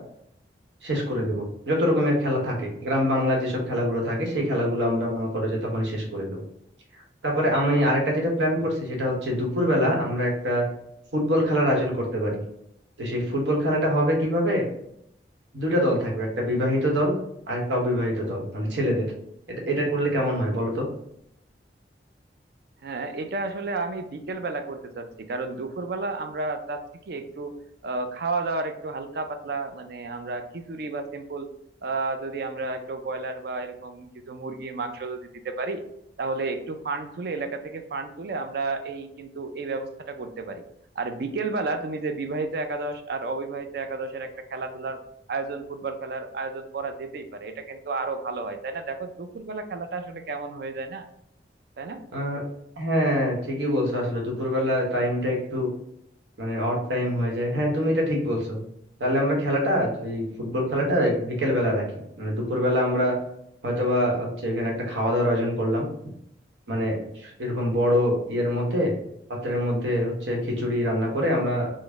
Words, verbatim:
শেষ করে দেবো। যত রকমের খেলা থাকে, গ্রাম বাংলা যেসব খেলাগুলো থাকে সেই খেলাগুলো আমরা মনে করো যে তখনই শেষ করে দেবো। তারপরে আমি আরেকটা যেটা প্ল্যান করছি সেটা হচ্ছে দুপুরবেলা আমরা একটা ফুটবল খেলার আয়োজন করতে পারি। তো সেই ফুটবল খেলাটা হবে কিভাবে, দুটো দল থাকবে, একটা বিবাহিত দল আর একটা অবিবাহিত দল, মানে ছেলেদের। এটা এটা করলে কেমন হয় বলো তো? হ্যাঁ, এটা আসলে আমি বিকেল বেলা করতে চাচ্ছি, কারণ দুপুর বেলা আমরা চাচ্ছি কি একটু আহ, খাওয়া দাওয়ার একটু হালকা পাতলা, মানে আমরা খিচুড়ি বা সিম্পল যদি আমরা একটু ব্রয়লার বা এরকম কিছু মুরগির মাংস যদি দিতে পারি, তাহলে একটু ফান্ড তুলে, এলাকা থেকে ফান্ড তুলে আমরা এই কিন্তু এই ব্যবস্থাটা করতে পারি। আর বিকেল বেলা তুমি যে বিবাহিত একাদশ আর অবিবাহিত একাদশের একটা খেলাধুলার আয়োজন, ফুটবল খেলার আয়োজন করা যেতেই পারে, এটা কিন্তু আরো ভালো হয়, তাই না? দেখো দুপুর বেলা খেলাটা আসলে কেমন হয়ে যায় না, তাই না? আহ হ্যাঁ, ঠিকই বলছো। আসলে দুপুরবেলা টাইমটা একটু মানে অড টাইম হয়ে যায়। হ্যাঁ, তুমি এটা ঠিক বলছো। তাহলে আমরা খেলাটা, এই ফুটবল খেলাটা বিকেল বেলা রাখি। মানে দুপুরবেলা আমরা হয়তোবা হচ্ছে এখানে একটা খাওয়া দাওয়ার আয়োজন করলাম, মানে এরকম বড় ইয়ের মধ্যে, পাত্রের মধ্যে হচ্ছে খিচুড়ি রান্না করে আমরা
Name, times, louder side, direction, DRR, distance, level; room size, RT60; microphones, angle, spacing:
voice 1, 0.8-6.4 7.2-10.7 11.1-12.4 13.0-14.6 15.5-17.2 17.5-19.1 19.5-20.9 52.1-52.4 52.8-55.7 56.4-58.6 59.0-61.8 62.2-63.1 63.6-65.9 66.7-68.9 69.3-71.7, equal, 90° right, -1 dB, 1.1 m, -24 dB
voice 2, 22.8-27.6 27.8-31.5 31.8-35.8 36.2-40.6 41.0-45.0 45.3-51.1 51.8-52.0, right 3 dB, 60° right, 7 dB, 0.4 m, -32 dB
3.9 x 2.1 x 3.4 m, 0.76 s
head